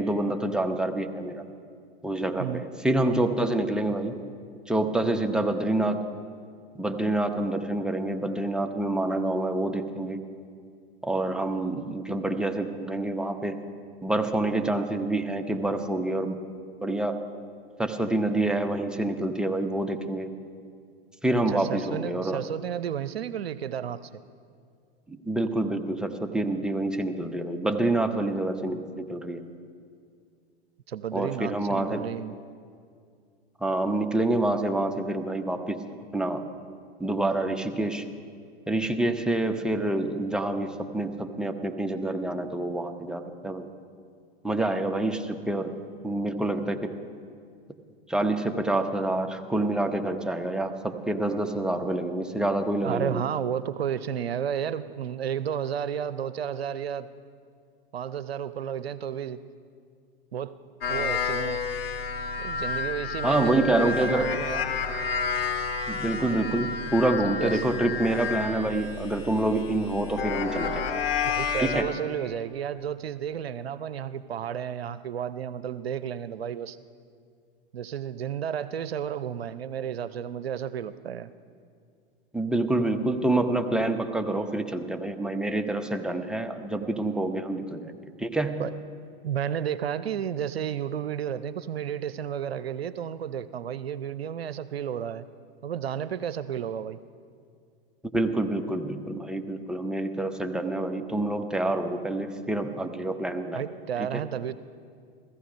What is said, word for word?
दो बंदा तो जानकार भी है मेरा उस जगह पे। फिर हम चोपता से निकलेंगे भाई, चोपता से सीधा बद्रीनाथ। बद्रीनाथ हम दर्शन करेंगे, बद्रीनाथ में माना गाँव है वो देखेंगे और हम मतलब बढ़िया से घूमेंगे। वहाँ पे बर्फ़ होने के चांसेस भी हैं कि बर्फ़ होगी, और बढ़िया सरस्वती नदी है वहीं से निकलती है भाई, वो देखेंगे। फिर हम अच्छा, वापस होंगे। और सरस्वती नदी वहीं से निकल रही है केदारनाथ से? बिल्कुल बिल्कुल, सरस्वती नदी वहीं से निकल रही है भाई, बद्रीनाथ वाली जगह से निकल रही है। अच्छा, और फिर हम वहाँ से हाँ हम निकलेंगे वहाँ से वहाँ से फिर भाई वापस अपना दोबारा ऋषिकेश। ऋषिकेश से फिर जहाँ भी सबने सबने अपने अपनी जगह जाना है तो वो वहाँ से जा सकता है भाई। मज़ा आएगा भाई इस ट्रिप पे, और मेरे को लगता है कि चालीस से पचास हज़ार कुल मिला के खर्चा आएगा, या सबके दस दस हज़ार रुपये लगेंगे, इससे ज़्यादा कोई लगेगा। अरे हाँ, वो तो कोई इश्यू नहीं आएगा यार, एक दो हज़ार या दो चार हज़ार या पाँच दस हज़ार ऊपर लग जाए तो भी बहुत वो है जिंदगी वैसी। हाँ वही कह रहा हूँ कि अगर बिल्कुल बिल्कुल पूरा घूमते देखो। ट्रिप मेरा प्लान है भाई, अगर तुम लोग इन हो तो फिर हम चले जाएंगे, ठीक है? वसूली हो जाएगी यार, जो चीज़ देख लेंगे ना अपन, यहाँ की पहाड़े हैं, यहाँ की वादियाँ मतलब देख लेंगे तो भाई बस जैसे जिंदा रहते हुए सगोरा घुमाएंगे मेरे हिसाब से, तो मुझे ऐसा फील होता है। बिल्कुल बिल्कुल, तुम अपना प्लान पक्का करो फिर चलते हैं भाई। भाई मेरी तरफ से डन है, जब भी तुम कहोगे हम निकल जाएंगे, ठीक है? मैंने देखा है कि जैसे यूट्यूब वीडियो रहते हैं कुछ मेडिटेशन वगैरह के लिए, तो उनको देखता हूँ भाई, ये वीडियो में ऐसा फील हो रहा है, अब जाने पे कैसा फील होगा भाई? बिल्कुल बिल्कुल बिल्कुल भाई बिल्कुल, मेरी तरफ से डन है भाई। तुम लोग तैयार हो पहले, फिर अब आगे का प्लान बनाए, तैयार है तभी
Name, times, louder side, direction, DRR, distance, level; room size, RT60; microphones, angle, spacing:
voice 1, 0.0-1.4 2.0-4.2 4.7-6.0 6.7-10.2 11.0-13.6 14.0-16.4 16.8-17.2 17.8-20.3 21.2-22.4 25.1-29.4 31.1-32.0 33.6-35.8 36.1-36.4 37.0-38.1 38.7-43.7 44.4-45.7 46.0-46.9 48.1-53.2 63.2-64.3 65.9-70.9 71.6-71.9 82.3-87.9 88.2-88.6 98.1-103.6 104.0-104.2, right 2 dB, 5° right, 6 dB, 0.9 m, -27 dB
voice 2, 21.5-24.2 30.9-32.4 52.8-57.1 57.9-59.4 60.3-60.6 60.9-61.6 62.4-64.6 67.2-67.6 71.2-76.8 77.7-81.3 88.6-88.7 89.2-95.3 95.6-97.0 103.5-104.5, right 9 dB, 90° right, 15 dB, 0.6 m, -32 dB
sound 1, 60.8-71.8, left 5 dB, 75° left, 1.8 m, -30 dB
15.5 x 14.5 x 5.2 m, 2.2 s
hypercardioid pair, 95°, 30 cm